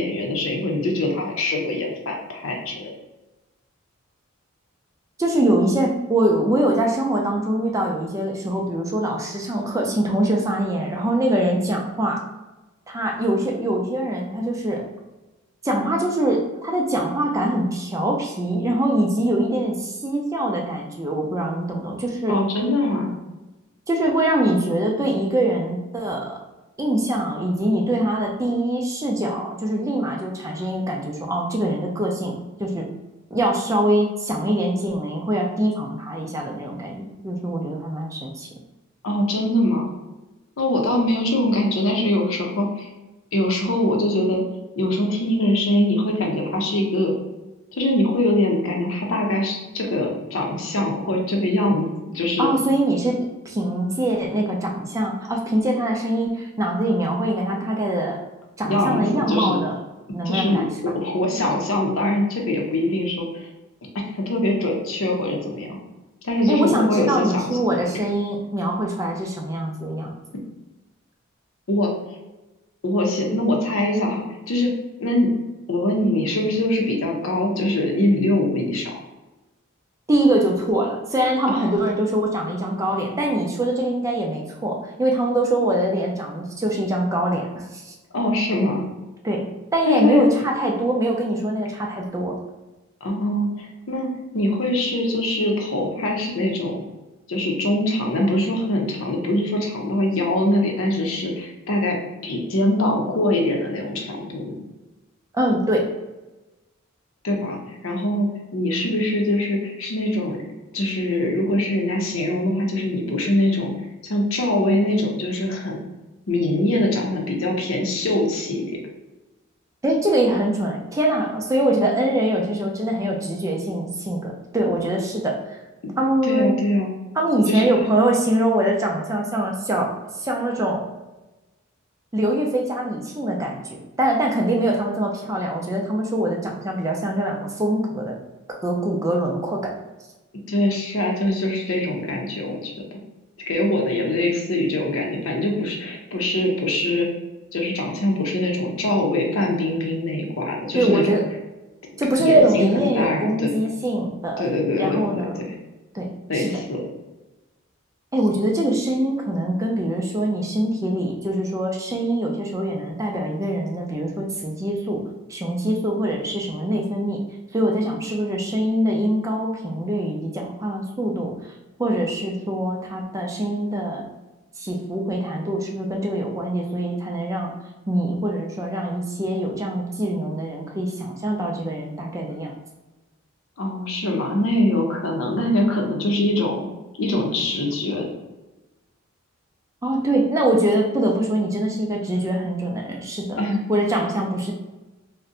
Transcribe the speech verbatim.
演员的声音，因为你就觉得他很适合演反派之类的。就是有一些我我有在生活当中遇到有一些时候，比如说老师上课请同学发言，然后那个人讲话，他有些有些人他就是讲话就是他的讲话感很调皮，然后以及有一点点嬉笑的感觉，我不知道你懂不懂，就是哦，真的吗？就是会让你觉得对一个人的印象以及你对他的第一视角，就是立马就产生一个感觉说，哦，这个人的个性就是要稍微小一点警铃，会要提防他一下的那种感觉，就是我觉得还蛮神奇的。哦，真的吗？那我倒没有这种感觉，但是有时候，有时候我就觉得，有时候听一个人声音，你会感觉他是一个，就是你会有点感觉他大概是这个长相或者这个样子，就哦，是所以你是凭借那个长相，哦，凭借他的声音，脑子里描绘一个他大概的长相的样子，样就是貌的，能就是量感是吧？我我想象的，当然这个也不一定说哎特别准确或者怎么样，但是就哎，我是我会有些想知道你想象。听我的声音描绘出来是什么样子的样子。我我先，那我猜一下，就是那我问你，你是不是就是比较高，就是一米六五以上第一个就错了，虽然他们很多人啊？都说我长了一张高脸，但你说的这个应该也没错，因为他们都说我的脸长得就是一张高脸。哦，是吗？对，但也没有差太多，没有跟你说那个差太多。哦，那你会是就是头发是那种就是中长，但不是说很长的，不是说长到腰那里，但是是大概比肩膀过一点的那种长度，嗯，对，对吧？然后你是不是就是是那种就是如果是人家形容的话，就是你不是那种像赵薇那种就是很明艳的长得比较偏秀气一点。哎，这个也很准，天呐！所以我觉得 N 人有些时候真的很有直觉性性格。对，我觉得是的。他对呀，对们呀，他们以前有朋就是友形容我的长相像小像那种刘亦菲加李沁的感觉，但但肯定没有他们这么漂亮。我觉得他们说我的长相比较像这两个风格的和骨骼轮廓感。对，是啊，就就是这种感觉，我觉得给我的也类似于这种感觉，反正就不是不是不是，就是长相不是那种赵薇、范冰冰那一挂的，就对，是那种我觉得就不是那种眼睛明艳有很大，攻击对性的，对对对然后呢，对对对，对，是的。类似，哎，我觉得这个声音可能跟，比如说你身体里，就是说声音有些时候也能代表一个人的，比如说雌激素、雄激素或者是什么内分泌。所以我在想，是不是声音的音高频率以及讲话的速度，或者是说它的声音的起伏回弹度，是不是跟这个有关系？所以才能让你，或者说让一些有这样的技能的人，可以想象到这个人大概的样子。哦，是吗？那也有可能，但也可能就是一种一种直觉。哦，对，那我觉得不得不说，你真的是一个直觉很准的人。是的，我的长相不是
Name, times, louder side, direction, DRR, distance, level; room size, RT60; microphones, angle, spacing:
voice 1, 0.0-2.9 22.3-23.1 39.0-39.9 40.6-42.9 43.3-44.4 44.8-47.1 47.8-51.9 52.1-52.5 58.6-59.6 60.2-63.5 63.9-65.8 66.2-67.5 71.7-71.9 72.8-74.7 75.0-75.3 75.7-78.9 81.5-81.6 88.1-88.8 89.9-90.2 93.0-94.1 94.3-96.8 97.3-102.0 102.2-104.5 107.2-107.6 107.8-110.4 110.7-113.7 114.0-115.8 116.3-118.7 126.2-126.9 127.5-127.7 140.5-142.7 143.5-147.1 147.5-151.2 152.0-153.5 154.4-155.2 156.3-156.9 183.6-186.7 187.0-188.1 193.4-193.6, left 1 dB, 75° left, 1 dB, 0.6 m, -23 dB
voice 2, 5.2-12.2 12.9-14.8 15.6-22.4 23.9-26.4 26.8-32.9 33.3-38.5 52.4-58.2 58.6-59.8 60.1-60.7 66.5-70.1 80.1-87.9 89.2-92.3 105.3-105.9 119.8-125.6 126.0-126.6 127.2-130.8 132.1-138.2 138.5-139.7 150.7-151.2 152.0-154.5 154.8-155.3 155.9-156.5 158.1-165.0 165.3-167.2 167.5-171.3 171.8-174.0 174.6-177.5 177.9-182.5 189.8-193.4 193.7-194.5, right 1 dB, 15° right, 0 dB, 0.4 m, -23 dB
2.5 x 2.1 x 3.7 m, 1.1 s
head